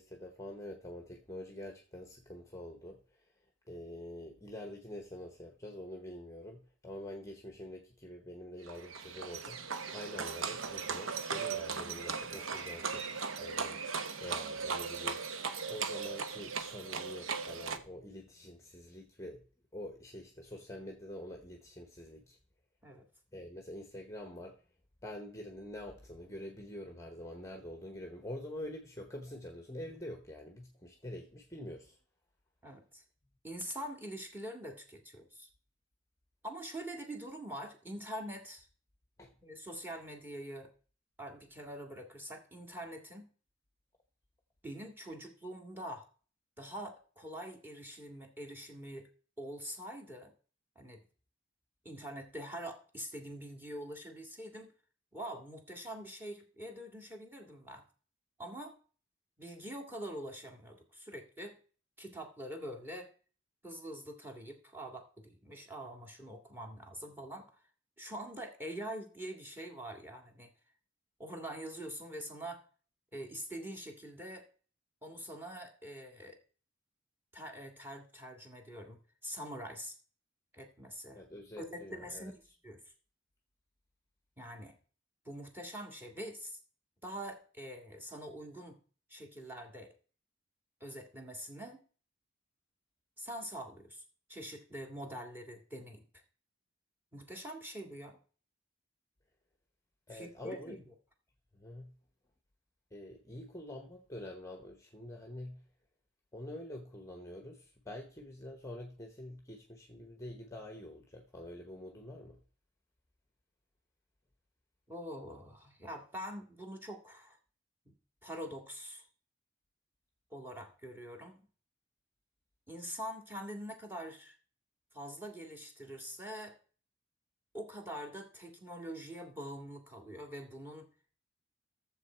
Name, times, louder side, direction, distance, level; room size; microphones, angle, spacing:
voice 1, 0.0-3.0 3.7-15.2 15.7-19.4 19.7-22.4 23.3-24.6 25.0-32.0 39.2-39.3 81.1-82.3 100.1-100.8 101.5-101.9 102.9-105.6 106.3-112.4, left 1 dB, 15° left, 0.9 m, -46 dB
Livestock farm animals working animals, 8.7-17.8, right 5 dB, 80° right, 0.9 m, -38 dB
voice 2, 32.6-33.0 33.4-35.5 36.4-38.7 39.4-40.7 41.2-43.3 44.6-46.1 46.6-49.1 49.4-50.3 50.8-51.0 51.8-54.7 55.1-57.8 58.4-58.8 59.4-61.6 62.0-63.1 63.6-67.5 68.0-70.5 71.2-72.6 73.1-74.5 75.0-76.4 77.3-80.0 80.5-81.2 81.6-82.8 84.4-84.7 85.3-86.6 87.0-88.8 89.1-89.9 90.8-91.9 93.2-94.0 94.3-96.1 97.1-98.2 100.1-100.8 114.9-117.4 117.9-118.0 118.2-119.0 120.3-121.5 122.7-124.4 124.9-126.6 127.5-130.9, equal, 10° right, 1.9 m, -44 dB
13.5 x 7.3 x 4.5 m
head